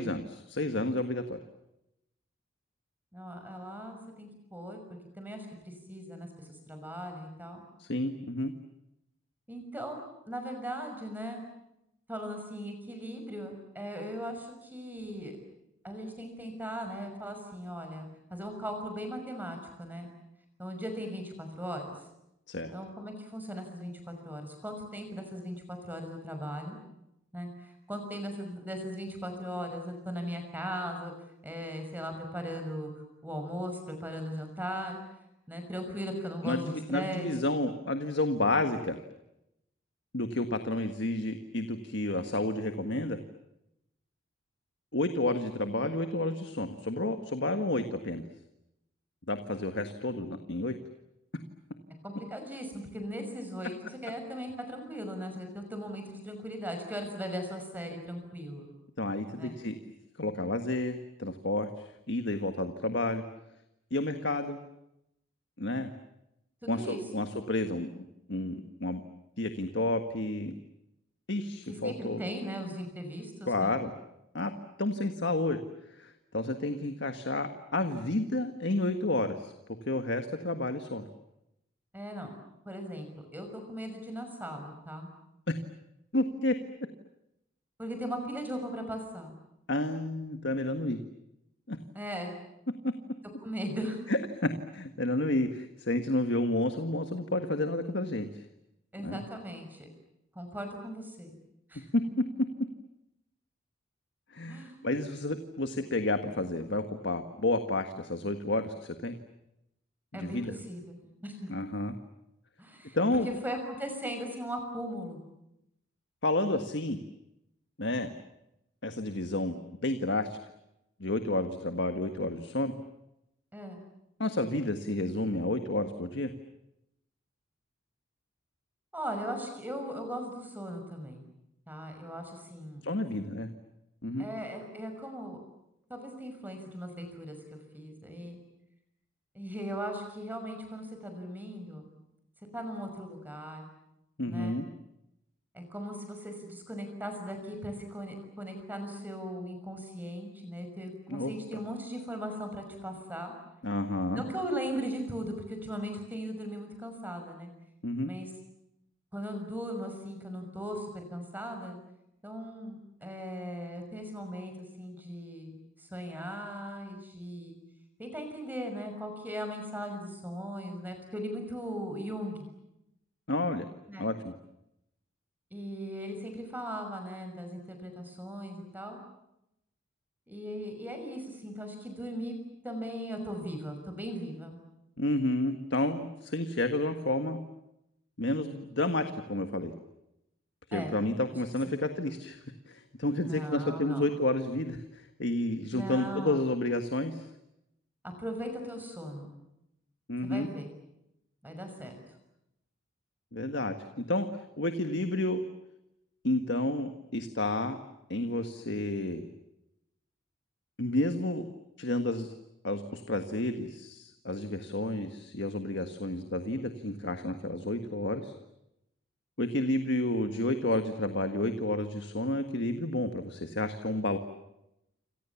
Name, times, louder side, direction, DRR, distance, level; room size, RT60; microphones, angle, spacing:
voice 1, 0.0-1.4 7.8-8.5 22.5-22.7 36.4-39.0 40.1-43.2 44.9-48.2 49.3-50.7 59.0-59.9 60.2-63.2 63.9-64.6 65.6-65.9 66.7-68.0 68.3-69.0 69.4-70.5 71.3-72.2 73.5-73.9 74.3-74.5 74.8-75.6 76.0-79.5 79.9-81.1 85.5-85.6 86.1-86.5 89.7-91.0 91.7-91.8 92.8-92.9 94.1-98.4 99.0-99.2 101.9-102.0 104.3-109.2 110.1-110.5 111.5-111.9 112.9-113.3 116.2-117.0 117.8-118.1 118.8-120.4 121.0-122.7 124.2-126.3 132.8-133.5 134.0-134.3 144.2-144.7 151.1-151.3 153.6-154.2 157.8-158.1 173.3-173.7 174.0-174.3 185.0-187.4 188.2-189.7 190.7-192.4 192.7-197.3 200.1-200.5 203.3-204.3 204.6-205.4 206.2-207.8 208.1-209.2 210.8-211.5 211.8-212.3 212.6-218.3 219.4-224.2, left 2 dB, 60° left, 8 dB, 1.7 m, -31 dB
voice 2, 3.1-4.8 5.2-7.6 9.5-11.4 12.1-15.4 15.8-20.1 20.6-22.0 22.7-26.8 27.3-31.1 31.4-32.9 33.2-35.0 35.5-37.3 52.0-58.7 59.4-59.5 66.6-67.2 71.7-73.8 81.9-82.3 82.7-85.1 87.8-89.3 91.9-92.3 93.4-94.0 98.9-99.9 100.3-101.3 101.7-101.8 104.5-104.9 110.1-111.5 112.6-115.2 123.5-123.8 128.9-131.2 131.7-132.8 134.2-135.4 135.9-138.4 139.3-141.9 142.5-143.7 144.3-144.6 145.5-153.3 154.1-157.5 158.0-158.3 159.1-161.8 162.2-167.6 168.0-172.4 173.9-174.1 175.5-179.0 180.3-182.3 182.6-184.6 190.7-191.0 191.7-191.8 193.2-194.1 195.7-196.4 198.0-199.3 200.2-200.7 201.4-202.0, equal, 10° right, 5 dB, 6.0 m, -38 dB
29.0 x 28.0 x 7.2 m, 0.84 s
head